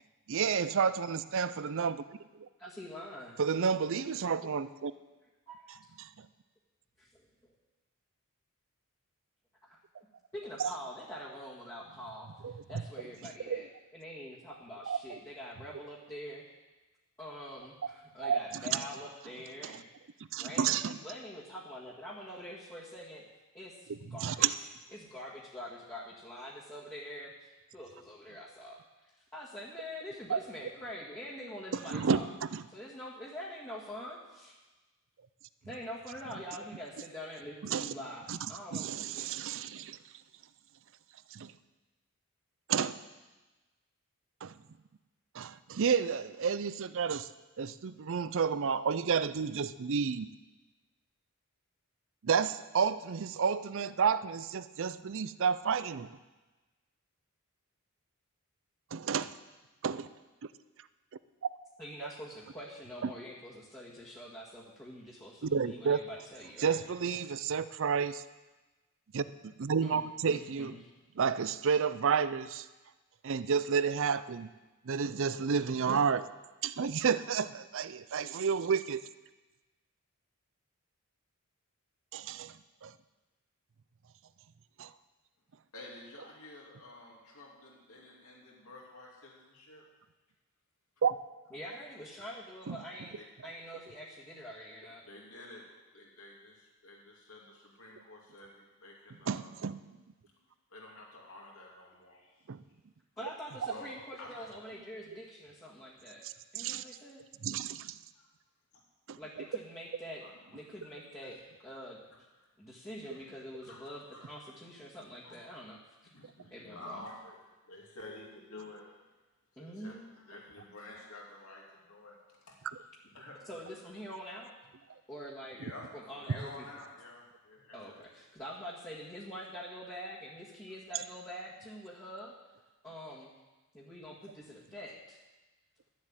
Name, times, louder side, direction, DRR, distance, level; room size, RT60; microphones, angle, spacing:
voice 1, 0.3-2.5 3.4-4.9 6.0-6.3 10.6-10.7 12.4-12.5 13.5-13.6 14.9-15.0 18.2-18.4 18.7-18.8 19.6-19.7 20.3-21.0 23.9-24.5 30.3-30.4 31.9-32.2 32.5-32.6 37.6-37.9 38.3-38.4 38.7-40.0 41.3-41.5 42.7-43.0 44.4-44.5 45.3-47.3 47.6-50.3 52.2-56.1 58.9-59.3 59.8-60.1 61.4-61.5 63.0-63.1 65.4-66.0 66.6-68.2 69.1-70.7 71.2-72.7 73.2-74.5 74.9-76.3 76.6-79.0 82.1-82.5 82.8-82.9 84.8-84.9 91.0-91.2 92.7-92.8 99.3-99.8 102.5-102.6 106.2-106.8 107.4-108.0 109.1-109.2, right 6 dB, 60° right, 15 dB, 0.5 m, -31 dB
voice 2, 2.6-3.4 5.5-5.9 7.0-7.1 7.4-7.5 9.6-9.8 10.3-13.7 13.9-16.5 17.2-19.8 20.4-23.3 23.5-27.3 27.7-28.8 29.3-32.3 32.7-34.6 35.7-39.4 61.8-66.7 69.8-70.0 70.2-70.9 91.5-93.2 93.4-95.0 103.2-106.2 106.5-107.2 109.2-110.2 110.5-111.4 111.6-112.0 112.6-116.1 116.5-117.0 119.6-120.1 123.5-124.5 125.1-125.6 125.9-126.7 127.7-132.3 132.8-133.3 133.7-135.2, equal, 15° left, -7 dB, 1.8 m, -45 dB
voice 3, 85.7-89.8 93.1-93.2 94.8-99.5 100.3-100.4 100.7-102.4 103.7-103.9 104.2-104.5 108.1-108.3 108.7-108.8 110.2-110.4 111.3-111.4 112.4-112.5 113.1-113.3 113.6-114.3 115.2-115.4 116.1-119.0 119.5-122.6 123.1-123.6 124.9-125.0 125.5-128.0, left 2 dB, 70° left, -2 dB, 2.9 m, -51 dB
12.0 x 7.6 x 8.9 m, 1.2 s
head